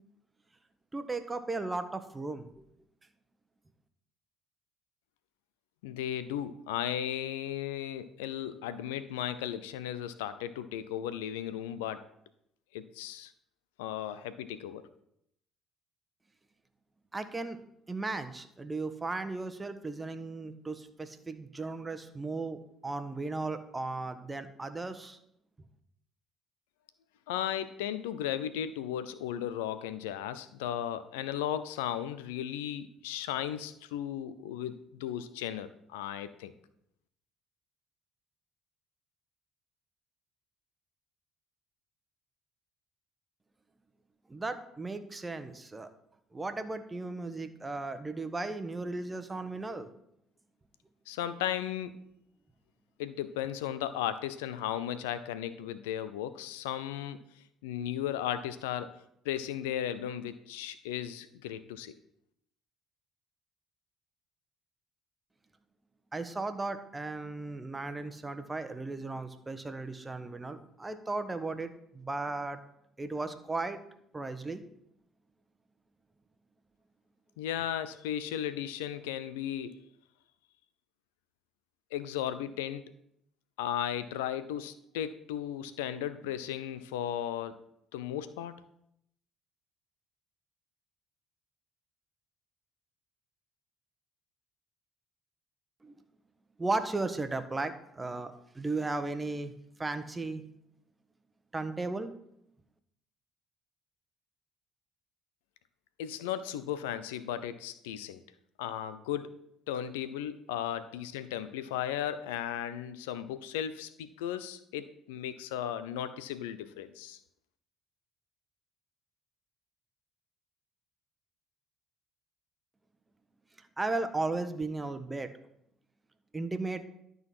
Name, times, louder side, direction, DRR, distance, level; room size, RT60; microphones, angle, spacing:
voice 1, 0.9-2.6 17.1-17.6 17.9-25.2 44.3-45.9 46.3-49.9 66.1-72.6 73.0-73.8 74.1-74.6 95.8-95.9 96.6-99.5 99.8-100.4 101.5-102.1 123.6-125.3 126.3-126.8, right 3 dB, 20° right, 9 dB, 1.1 m, -36 dB
voice 2, 5.8-12.0 12.7-13.3 13.8-14.9 27.3-36.5 51.1-51.9 53.0-57.2 57.6-58.9 59.2-62.0 77.4-79.8 81.9-82.9 83.6-87.6 87.9-88.5 106.0-108.2 108.6-117.2, left 10 dB, 85° left, 14 dB, 0.5 m, -35 dB
12.0 x 4.0 x 6.0 m, 0.76 s
hypercardioid pair, 60°, 0 cm